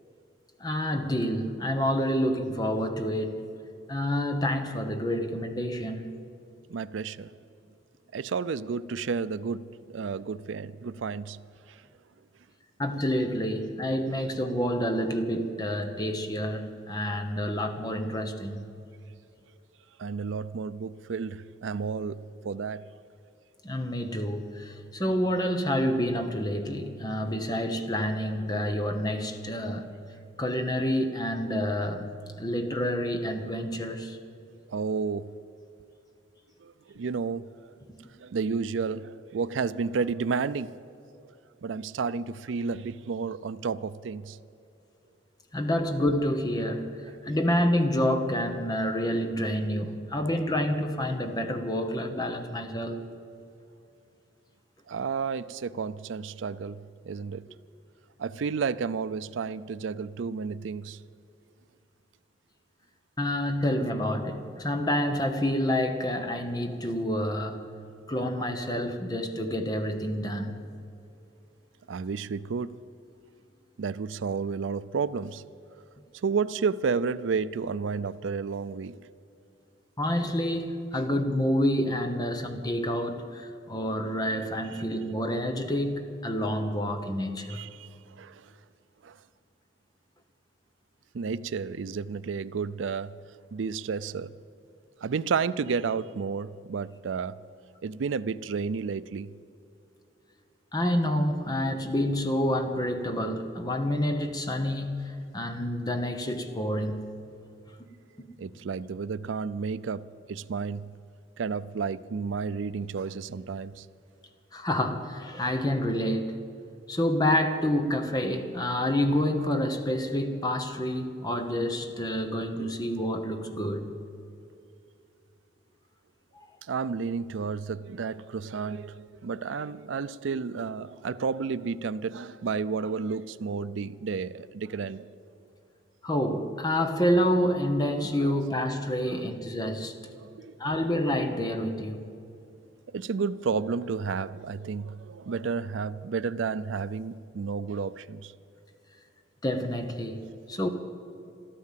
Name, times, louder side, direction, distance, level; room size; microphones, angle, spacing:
voice 1, 0.6-3.4 3.9-6.2 12.8-18.6 23.6-29.9 30.4-32.1 32.4-34.2 45.5-53.1 63.2-67.6 68.1-70.6 80.0-87.6 100.7-107.0 114.5-116.4 116.9-123.9 126.3-126.5 136.0-140.0 140.6-142.0 149.4-150.7, equal, 20° left, 1.0 m, -28 dB
voice 2, 6.7-7.4 8.1-11.4 11.7-11.8 20.0-22.8 34.7-35.3 36.6-37.5 38.2-40.8 41.6-44.4 50.2-50.3 54.9-57.5 58.2-61.0 71.9-72.8 73.8-75.4 76.2-79.0 84.7-84.8 87.5-87.9 88.2-88.5 89.0-89.2 91.1-93.2 93.5-94.3 95.0-97.4 97.8-99.3 108.4-110.9 111.4-113.9 126.6-135.1 139.1-139.2 140.2-140.9 142.9-148.3, right 5 dB, 85° right, 0.4 m, -31 dB
13.5 x 13.0 x 7.5 m
head